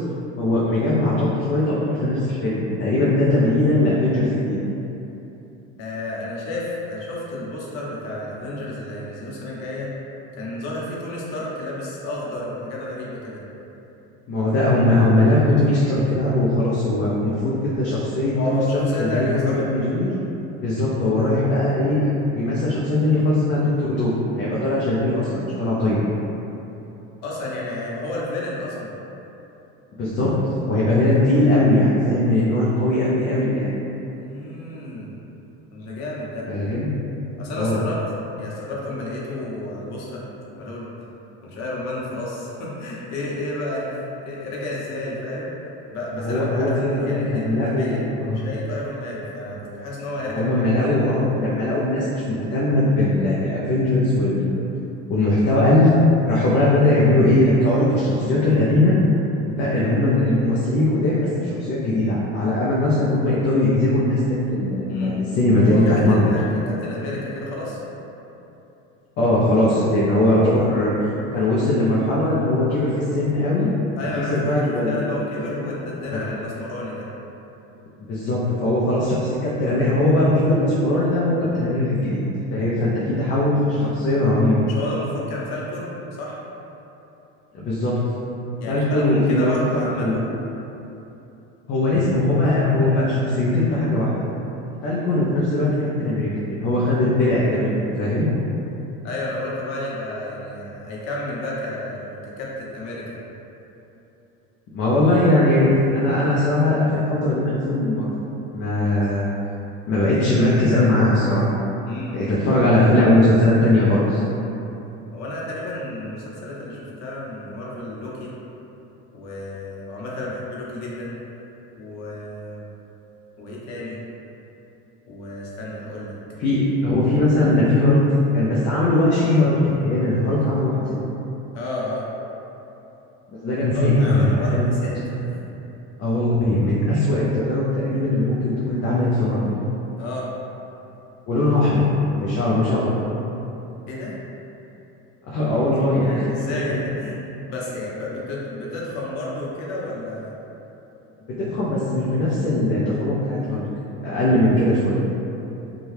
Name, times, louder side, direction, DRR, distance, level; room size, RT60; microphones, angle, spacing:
voice 1, 0.4-4.6 14.3-20.1 20.6-22.0 22.4-26.0 30.0-30.3 30.6-33.7 36.5-36.9 37.5-37.8 46.1-48.4 50.3-54.6 55.1-55.9 56.2-59.0 59.5-66.3 69.2-70.9 71.3-73.7 74.1-75.1 76.1-76.2 78.1-82.2 82.5-84.6 87.5-87.9 88.7-89.5 90.0-90.2 91.7-94.2 94.8-98.3 104.7-108.1 108.5-109.3 109.9-111.4 112.1-114.2 126.4-128.0 128.3-131.0 133.3-134.6 136.0-139.5 141.3-141.8 142.1-142.9 145.3-146.6 151.3-153.6 154.0-155.0, left 1 dB, 35° left, -7 dB, 0.5 m, -20 dB
voice 2, 5.8-9.9 10.3-13.4 18.3-19.6 27.2-28.9 34.1-35.1 35.7-36.5 37.4-38.0 38.4-40.3 40.5-40.9 41.4-45.6 45.9-50.5 50.8-51.0 56.5-56.7 64.9-65.1 65.6-67.8 74.0-77.1 84.7-86.4 88.6-90.2 99.0-103.2 111.8-112.1 115.1-118.3 119.1-121.2 121.8-122.7 123.4-124.0 125.1-126.2 131.5-132.0 133.7-135.4 140.0-140.3 143.9-144.2 145.7-147.2 147.5-150.3, left 1 dB, 60° left, -5 dB, 0.8 m, -31 dB
2.7 x 2.3 x 3.2 m, 3.0 s
cardioid pair, 130°, 31 cm